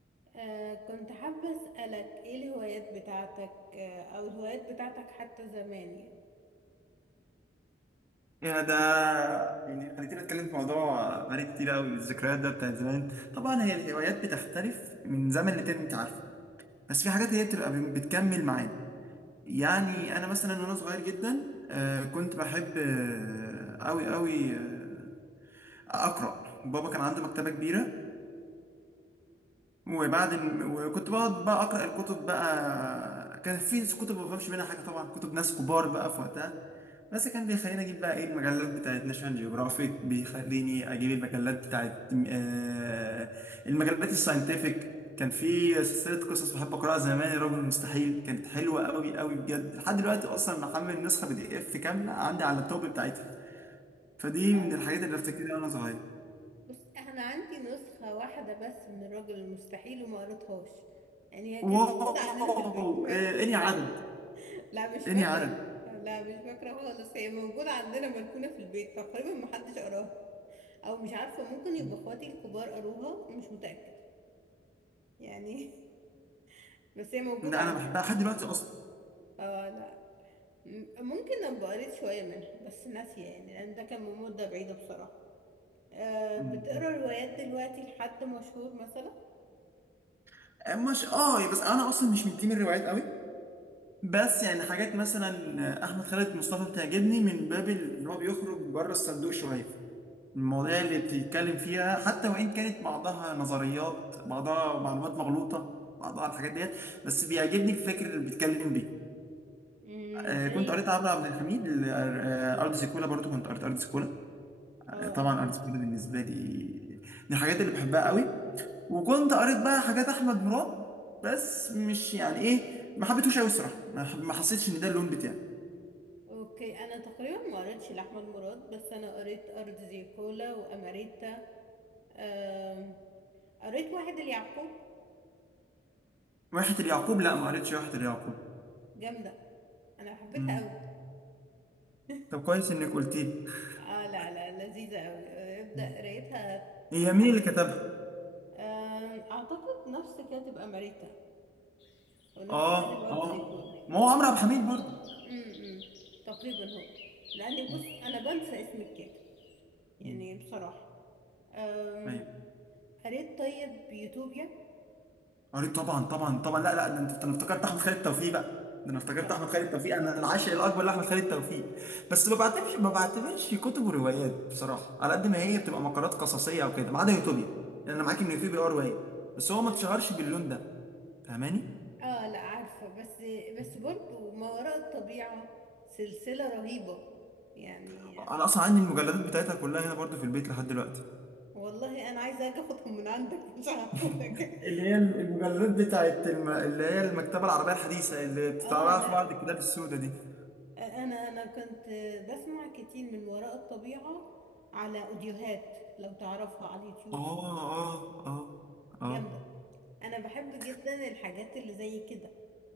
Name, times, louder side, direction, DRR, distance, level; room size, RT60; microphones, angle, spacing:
voice 1, 0.3-6.2 54.5-54.7 56.7-60.7 61.3-63.3 64.4-65.5 65.8-70.1 70.5-73.8 75.2-75.7 76.5-77.8 79.4-80.0 80.6-85.1 85.9-89.1 109.8-110.8 114.9-115.5 126.3-131.5 132.1-133.0 133.6-134.8 138.9-139.4 140.0-140.8 142.1-142.2 143.8-146.6 147.1-147.2 148.5-151.1 152.4-153.7 155.2-155.9 156.2-156.9 157.3-159.1 160.0-160.8 161.5-162.2 163.0-164.6 169.0-169.4 179.7-179.9 182.0-185.5 185.9-187.0 187.6-188.3 191.5-194.9 198.6-199.1 200.8-204.3 204.7-205.7 206.0-207.2 209.1-209.4 210.0-212.3, right 2 dB, 40° right, 8 dB, 0.8 m, -39 dB
voice 2, 8.4-14.8 15.0-16.1 16.9-18.8 19.5-25.1 25.5-27.9 29.9-36.5 37.1-44.8 45.2-53.7 54.2-56.0 61.6-62.1 62.5-63.9 65.1-65.5 71.8-71.9 77.4-78.6 86.4-86.8 90.3-93.1 94.0-99.7 100.3-105.7 106.0-108.9 110.1-114.1 114.9-118.3 118.6-120.8 121.2-125.4 136.5-138.4 140.4-140.6 142.3-143.8 145.7-145.9 146.9-147.8 152.5-153.4 153.9-155.0 157.7-157.8 160.0-160.3 162.1-162.2 165.5-168.5 168.8-177.5 177.9-179.0 179.4-180.6 181.3-181.6 188.0-191.0 193.9-194.2 194.6-200.2 207.1-208.5 209.0-209.2, right 1 dB, 15° right, 7 dB, 1.2 m, -30 dB
sound 1, 151.8-151.9 152.2-154.2 154.5-159.1 159.4-159.6, left 6 dB, 80° left, 2.3 m, -48 dB
25.0 x 19.0 x 7.8 m, 2.7 s
head